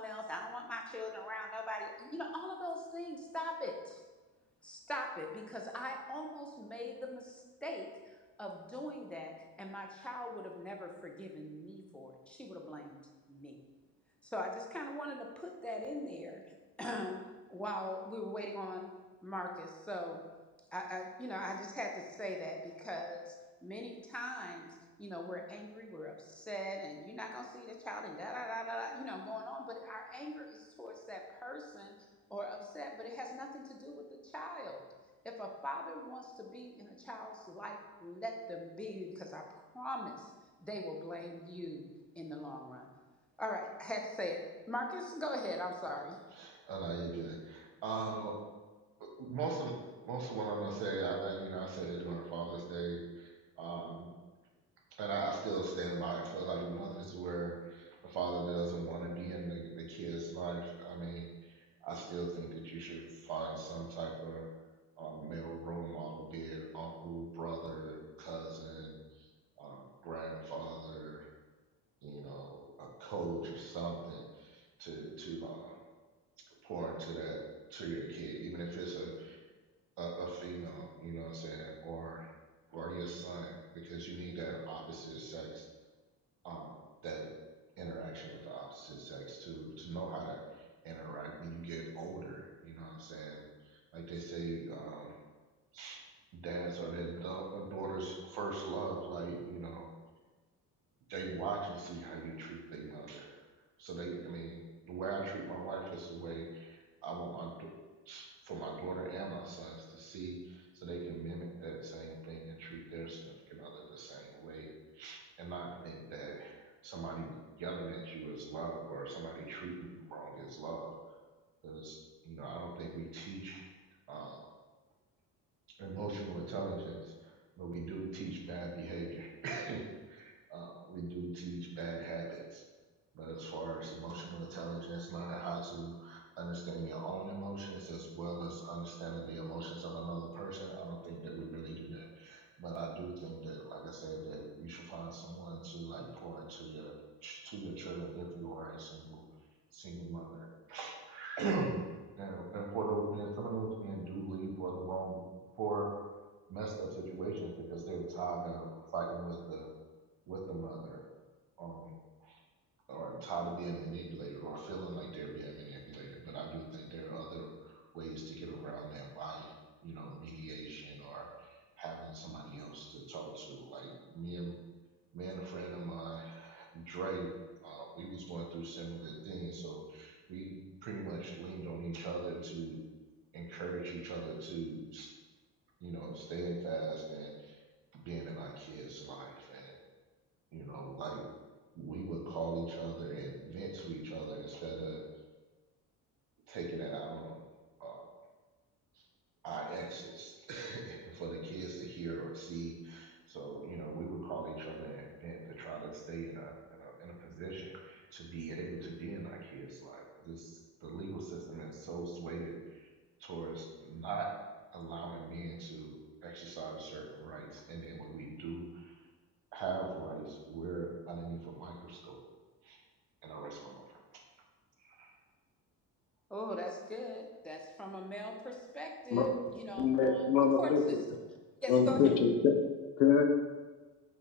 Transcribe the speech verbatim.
else. I don't want my children around nobody. You know, all of those things, stop it. Stop it, because I almost made the mistake of doing that, and my child would have never forgiven me for it. She would have blamed me. So I just kind of wanted to put that in there while we were waiting on Marcus. So I, I, you know, I just had to say that, because many times, you know, we're angry, we're upset, and you're not gonna see the child, and da da da da, you know, going on. But our anger is towards that person or upset, but it has nothing to do with the child. If a father wants to be in a child's life, let them be, because I promise they will blame you in the long run. All right, I had to say it. Marcus, go ahead. I'm sorry. I know you did. Um, most of most of what I'm gonna say, I you know, I said it during Father's Day, um, and I still stand by it for a lot of mothers where the father doesn't want to be in the, the kid's life. I mean, I still think that you should find some type of um, male role model, be it uncle, brother, cousin, um, grandfather, you know, a coach or something to to um, pour into that to your kid, even if it's a, a a female, you know what I'm saying, or or your son, because you need that opposite sex, um, that interaction with the opposite sex to to know how to interact when you get older. You know what I'm saying? Like they say, um, dads are their da- daughter's first love. Like, you know, they watch and see how you treat their mother. So they, I mean, the way I treat my wife is the way I want my for my daughter and my sons to see, so they can mimic that same thing and treat their significant other the same way, and not think that somebody yelling at you is love or somebody treating you wrong is love. Because, you know, I don't think we teach uh, emotional intelligence, but we do teach bad behavior. uh, we do teach bad habits. But as far as emotional intelligence, learning how to understand your own emotions as well as understanding the emotions of another person, I don't think that we really do that. But I do think that, like I said, that you should find someone to like pour into your to your children if you are a single single mother. and, and for those men, some of those men do leave for the wrong for messed up situations because they're tired of fighting with the with the mother, um, or tired of being manipulated or feeling like they're being manipulated. But I do think there are other ways to get around that by, you know, mediation or having somebody else to talk to. Like me and me and a friend of mine, Dre, uh, we was going through similar things, so we pretty much leaned on each other to encourage each other to, you know, staying fast and being in our kids' life. And, you know, like we would call each other and vent to each other instead of taking it out on uh, our exes for the kids to hear or see. So, you know, we would call each other and vent to try to stay in a in a in a position to be able to be in our kids' life. This the legal system is so swayed towards not allowing men to exercise certain rights, and then when we do have rights, we're underneath a microscope. And I rest my mind. Oh, that's good. That's from a male perspective, you know, on the Mama court Bishop, system. Yes, go Mama ahead. Bishop, can I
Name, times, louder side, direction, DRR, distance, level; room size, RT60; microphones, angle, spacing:
voice 1, 0.0-4.0 4.6-13.0 13.3-13.6 14.2-16.4 16.8-17.2 17.5-18.9 19.2-20.2 20.7-23.3 23.6-34.9 35.2-40.3 40.6-41.9 42.2-42.9 43.4-46.2 226.3-230.3 230.6-232.2, left 1 dB, ahead, 1 dB, 0.7 m, -42 dB
voice 2, 46.3-48.3 49.0-49.8 50.0-54.1 54.9-64.5 65.0-69.3 69.6-71.3 72.0-75.8 76.5-77.4 77.7-79.4 80.0-82.3 82.7-85.7 86.4-87.3 87.8-95.2 95.7-96.0 96.3-99.9 101.1-103.4 103.8-107.7 108.1-114.7 114.9-120.9 121.6-122.0 122.2-123.8 124.1-124.5 125.8-132.6 133.1-146.9 147.2-149.2 149.7-151.8 152.2-155.2 155.6-155.9 156.5-159.7 160.3-161.0 161.6-162.4 162.9-169.5 169.8-174.5 175.1-177.3 177.6-180.5 180.8-182.8 183.3-185.2 185.8-187.6 187.9-189.8 190.5-191.2 191.7-195.0 196.5-197.4 197.8-198.1 198.9-199.1 199.4-212.9 213.2-214.3 214.7-218.9 219.5-222.2 222.6-222.8 223.2-224.2 224.8-225.1, right 4 dB, 60° right, 1 dB, 1.0 m, -41 dB
voice 3, 229.8-230.8 231.7-232.5 233.0-233.2, left 6 dB, 90° left, 6 dB, 0.6 m, -26 dB
5.5 x 3.1 x 3.2 m, 1.3 s
hypercardioid pair, 50°, 50 cm